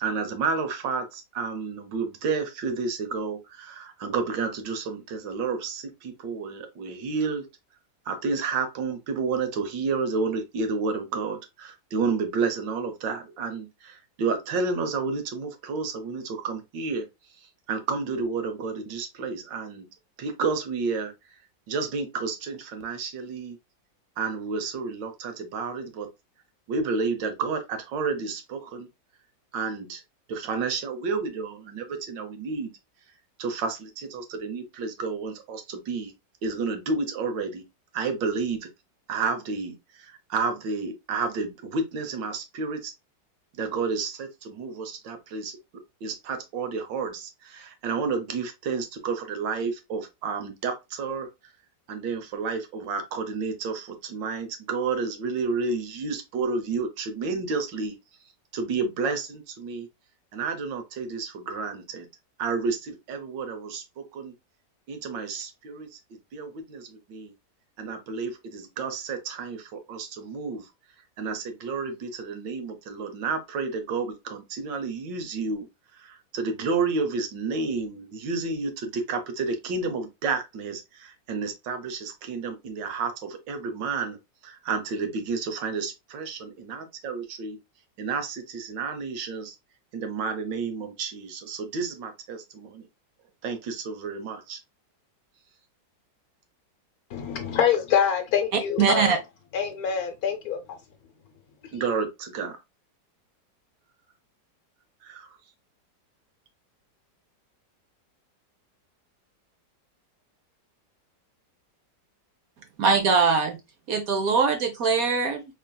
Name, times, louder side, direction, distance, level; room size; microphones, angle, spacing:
voice 1, 0.0-7.5 8.0-17.1 17.3-19.9 20.2-21.4 21.7-23.6 24.2-26.1 26.7-28.9 29.5-30.0 30.3-32.7 33.4-36.1 36.4-37.6 37.9-38.7 39.1-42.9 43.6-45.6 46.0-51.3 51.9-58.0 58.5-59.9 60.3-62.1 62.4-64.3 64.9-66.0 66.3-67.3 67.8-70.7 71.2-75.7 75.9-84.2 84.4-87.6 88.0-89.6 89.9-92.9 93.4-94.6 101.7-102.6 105.0-105.4, right 4 dB, 80° right, 1.5 m, -30 dB
voice 2, 97.1-99.2 99.5-100.8, left 8 dB, 60° left, 1.2 m, -25 dB
voice 3, 98.8-99.2 112.8-113.6 113.9-115.4, right 5 dB, 65° right, 1.0 m, -22 dB
4.0 x 3.7 x 2.2 m
omnidirectional pair, 1.9 m